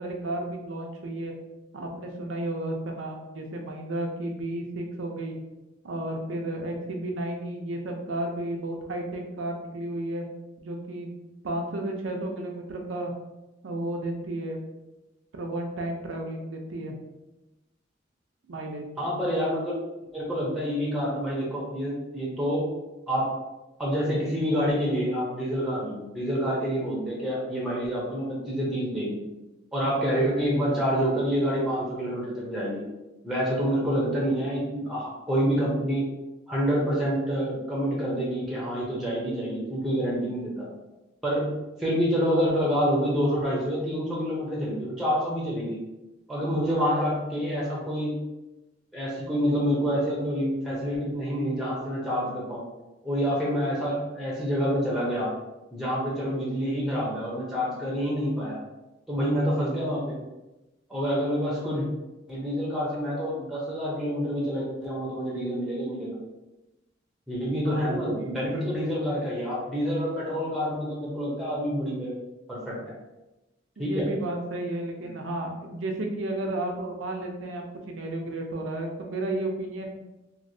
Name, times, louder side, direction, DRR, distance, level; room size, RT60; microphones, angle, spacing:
voice 1, 0.0-1.3 1.7-5.4 5.8-10.2 10.6-11.1 11.4-13.1 13.6-14.6 15.3-16.9 18.5-18.9 67.6-69.0 73.8-80.0, right 1 dB, 85° right, 1 dB, 0.6 m, -33 dB
voice 2, 19.0-19.8 20.1-22.7 23.1-23.3 23.8-29.2 29.7-32.8 33.2-36.0 36.5-40.7 41.2-41.5 41.8-45.8 46.3-48.2 48.9-52.6 53.0-55.3 55.7-58.6 59.1-60.1 60.9-61.9 62.3-66.2 67.3-72.1 72.5-72.8 73.8-74.1, equal, ahead, -6 dB, 0.7 m, -27 dB
3.1 x 2.6 x 2.6 m, 1.0 s
head